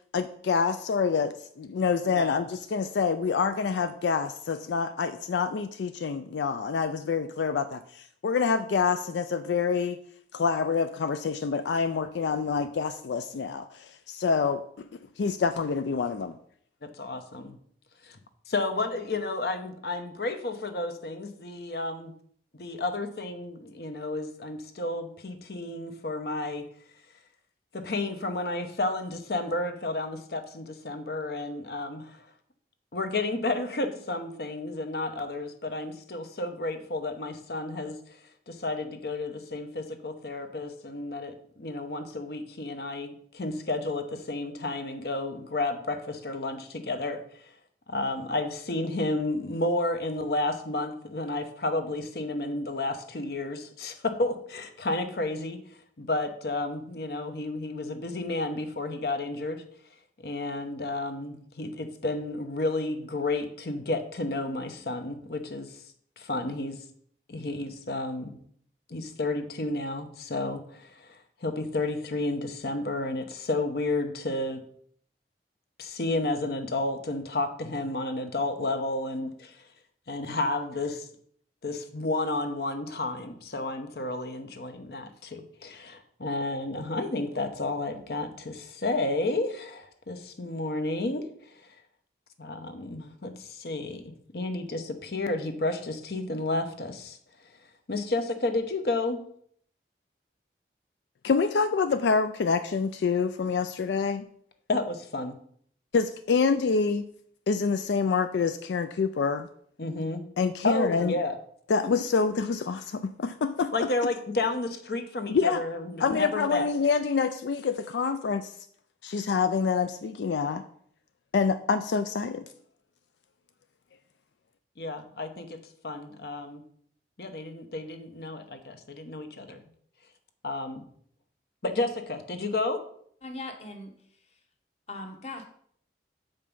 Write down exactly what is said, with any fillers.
a guest, sorry, that knows in, I'm just going to say we are going to have guests. So it's not, I, it's not me teaching y'all. And I was very clear about that. We're going to have guests, and it's a very collaborative conversation, but I am working on my guest list now. So he's definitely going to be one of them. That's awesome. So what, you know, I'm, I'm grateful for those things. The, um, the other thing, you know, is I'm still PTing for my, the pain from when I fell in December, I fell down the steps in December, and um, we're getting better at some things and not others, but I'm still so grateful that my son has decided to go to the same physical therapist, and that it, you know, once a week he and I can schedule at the same time and go grab breakfast or lunch together. Um, I've seen him more in the last month than I've probably seen him in the last two years, so kind of crazy. But, um, you know, he, he was a busy man before he got injured, and um, he, it's been really great to get to know my son, which is fun. He's he's um, he's thirty-two now, so he'll be thirty-three in December, and it's so weird to see him as an adult and talk to him on an adult level and and have this this one-on-one time. So I'm thoroughly enjoying that too. And I think that's all I've got to say this morning. Um, let's see. Andy disappeared. He brushed his teeth and left us. Miss Jessica, did you go? Can we talk about the power of connection too from yesterday? That was fun. Because Andy is in the same market as Karen Cooper. Mm-hmm. And Karen, oh, yeah. that was so, that was awesome. Like they're like down the street from each yeah. other. I'm going to probably meet Andy next week at the conference she's having that I'm speaking at. And I'm so excited. Yeah, I think it's fun. Um, yeah, they didn't they didn't know it, I guess. They didn't know each other. Um, but Jessica, did you go? Not yet. And um, God,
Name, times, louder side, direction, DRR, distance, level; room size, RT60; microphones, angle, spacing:
voice 1, 0.1-10.0 10.3-14.9 15.2-16.3 101.2-104.3 105.9-107.0 107.5-109.5 110.4-111.1 111.7-113.7 115.3-115.6 116.0-118.6 119.0-120.6 121.3-122.4, left 5 dB, 85° left, 10 dB, 0.4 m, -26 dB
voice 2, 16.8-17.6 18.0-18.2 18.5-22.1 22.6-26.7 27.7-32.2 32.9-38.0 38.5-47.5 47.9-55.6 56.0-59.6 60.2-65.7 66.2-66.8 67.3-68.4 68.9-74.6 75.8-79.6 80.1-81.1 81.6-91.3 92.4-94.0 94.3-97.2 97.9-99.2 104.7-105.4 109.8-110.3 110.6-111.4 113.7-116.7 124.8-126.6 127.2-129.6 130.4-130.8 131.6-132.8, left 2 dB, 65° left, 8 dB, 0.9 m, -31 dB
voice 3, 133.2-133.9 134.9-135.4, left 2 dB, 35° left, 5 dB, 1.1 m, -39 dB
6.9 x 5.3 x 5.4 m, 0.62 s
head